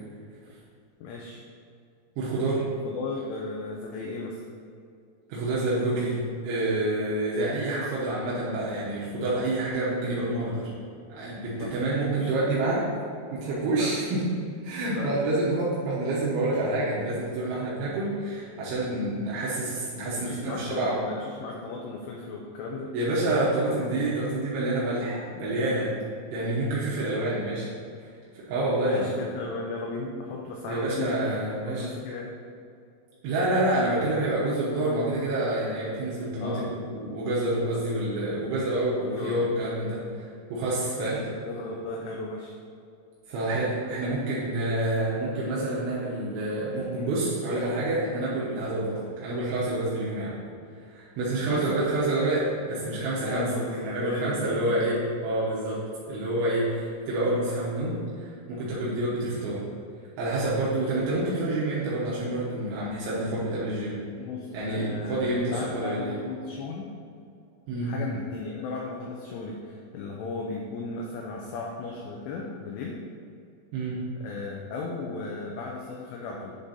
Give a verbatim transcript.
ماشي. والخضار؟ خضار آه زي ايه مثلا؟ الخضار زي البروكلي، آه زي اي حاجه خضراء عامه بقى، يعني الخضار اي حاجه ممكن يبقى لونها اخضر. بت طب كمان ممكن تودي معاه. ما لا تحبوش؟ لا. ما احنا لازم نحط، ما احنا لازم بقول لك على حاجه، احنا لازم طول ما احنا بناكل عشان نحسس نحسن مش نفسنا مع بالشبع. ما تجيش معاك طماطم وفلفل والكلام ده؟ يا باشا الطماطم دي الطماطم دي مليانه ملح، مليانه. يعني ممكن فلفل الوان ماشي. اه ماشي والله. فلفل الوان، يلا بينا نحط، بس يا باشا عاوزين آه، نحط ماشي. بس كام؟ لا لا لا، انا بتكلم يبقى جزر وخضار، ما هو كده كده يعني هيبقى في نسبة طماطم اه وجزر، وقصدي وال- وجزر بقى وخيار اه والكلام من ده، وخس، فاهم. جزر والخضار حلو، ماشي. فحلو، احنا ممكن آه، ممكن مثلا نعمل آه، ممكن، بص هقول لك على حاجة، احنا ناكل على ضمانتك، هناكل خمس وجبات في اليوم يا عم. بس مش خمس وجبات، خمس وجبات بس مش خمسة خمسة، خمسة احنا هناكل خمسة اللي هو ايه، اه بالظبط، اللي هو ايه، تبقى أول ما تصحى من النوم ممكن تاكل دي وجبة الفطار. على حسب برضو، طب انت ممكن تروح جيم امتى برضو عشان برضو نبقى عاملين حسابنا في وجبة قبل الجيم. بص يعني آه فاضي امتى بعد الصبح ولا بعد ما بالليل؟ اخلص شغلي، امم. حاجه من اتنين، يا اما بعد ما اخلص شغلي اللي هو بيكون مثلا على الساعه اتناشر كده بالليل، امم. آه او آه بعد صلاه الفجر على طول.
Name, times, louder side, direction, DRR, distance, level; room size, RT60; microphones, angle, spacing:
voice 1, 1.0-1.4 2.8-4.4 11.5-12.3 13.7-13.9 14.9-15.1 20.1-23.3 26.9-27.3 28.9-32.3 36.4-36.7 39.1-39.4 41.0-42.6 51.4-51.8 53.2-55.1 64.2-66.9 67.8-73.0 73.8-73.9 74.2-76.6, left 3 dB, 80° left, -1 dB, 2.6 m, -36 dB
voice 2, 2.2-2.7 5.3-10.7 11.1-12.9 13.3-14.3 14.6-21.0 22.9-26.0 26.3-27.7 28.0-28.1 28.4-29.2 30.7-31.9 33.2-41.2 43.3-50.4 50.9-53.5 53.8-59.6 60.2-64.0 64.5-66.2 67.7-68.0 73.7-74.0, right 2 dB, 80° right, -8 dB, 3.4 m, -28 dB
10.5 x 3.8 x 4.1 m, 2.4 s
omnidirectional pair, 5.4 m